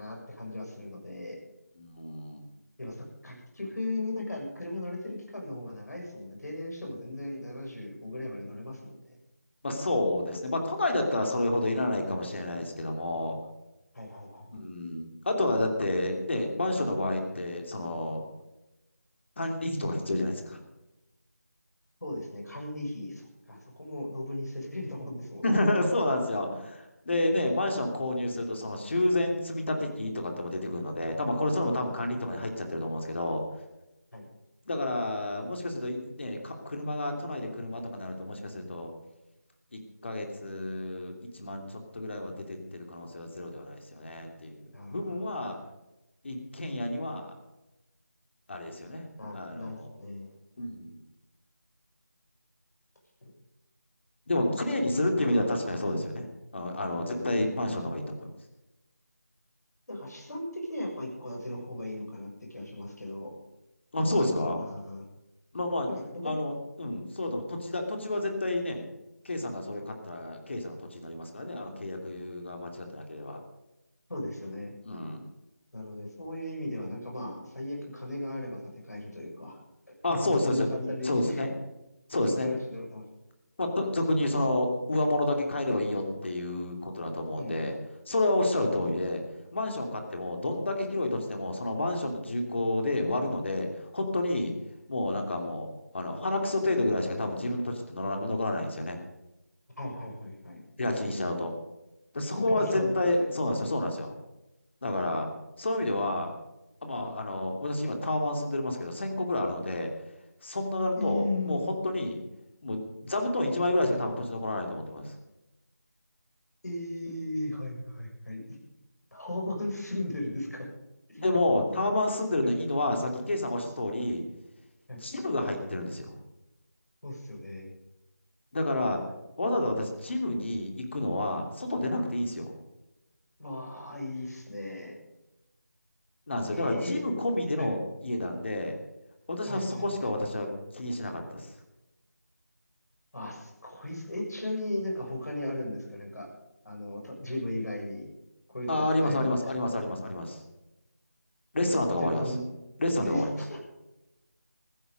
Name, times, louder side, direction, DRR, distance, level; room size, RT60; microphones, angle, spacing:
voice 1, 0.0-1.4 2.8-3.0 3.2-9.2 13.9-14.5 22.0-25.6 34.1-34.3 44.7-45.6 49.2-50.3 53.2-53.3 54.6-54.8 55.2-55.5 57.2-57.4 59.9-63.3 64.0-65.0 65.9-66.3 74.1-74.7 75.7-79.6 80.1-81.4 82.2-83.0 83.6-83.7 87.4-87.7 88.6-88.8 99.8-100.6 102.4-103.3 111.0-111.6 116.6-118.4 119.1-120.7 121.1-121.3 122.4-122.5 124.9-125.0 127.0-127.7 133.4-135.0 136.5-137.0 137.6-137.7 139.5-140.1 143.1-146.3 146.6-148.1 148.5-149.5 151.7-152.4 153.0-153.2 153.5-153.6, left 1 dB, 75° left, 0 dB, 7.0 m, -36 dB
voice 2, 1.8-2.5 9.6-13.4 14.5-18.2 19.4-20.6 25.4-33.4 34.7-38.9 39.7-44.6 44.9-45.6 46.2-47.3 48.5-49.1 49.3-49.9 50.6-51.0 54.3-56.3 56.5-58.3 63.9-64.6 65.5-65.9 66.2-68.8 69.2-73.4 74.8-75.2 80.0-80.7 81.0-81.5 82.1-82.5 83.6-87.7 88.1-89.2 89.5-93.7 93.9-94.5 94.9-95.7 95.9-99.0 100.8-101.5 102.1-104.1 104.8-105.3 105.6-106.3 106.8-109.9 110.4-112.2 112.6-115.1 121.2-124.2 124.9-126.1 128.5-129.0 129.4-132.5 136.3-138.8 139.3-140.5 140.7-141.5 148.7-150.4 151.5-152.3 152.8-153.3, left 1 dB, 45° left, 4 dB, 2.9 m, -30 dB
14.5 x 14.5 x 5.3 m, 0.96 s
figure-of-eight pair, 170°, 9 cm